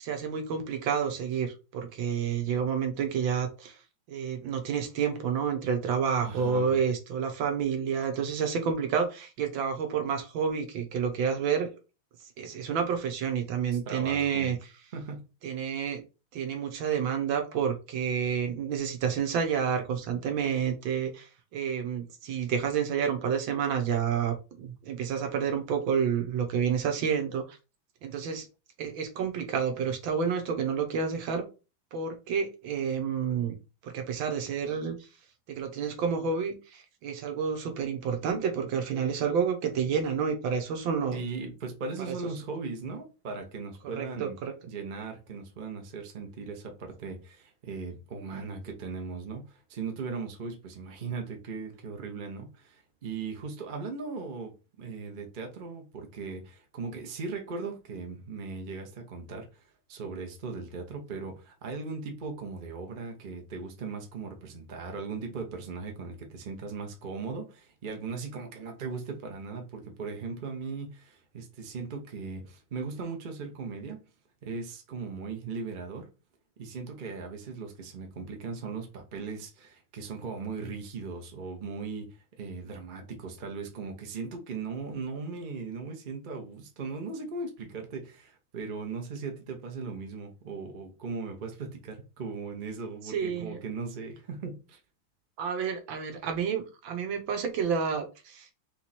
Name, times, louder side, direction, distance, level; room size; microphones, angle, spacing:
voice 1, 0.0-3.8 4.1-11.7 12.4-14.6 15.4-16.0 16.3-27.6 28.0-28.4 28.8-31.4 31.9-33.5 33.8-35.0 35.5-41.2 42.1-42.2 43.9-44.5 93.1-93.6 95.4-98.5, right 7 dB, 75° right, 1.6 m, -29 dB
voice 2, 6.2-6.7 13.9-14.5 14.9-15.2 41.1-44.4 44.7-74.0 74.4-76.1 76.6-94.8, right 4 dB, 40° right, 0.7 m, -38 dB
3.6 x 3.0 x 4.1 m
omnidirectional pair, 2.2 m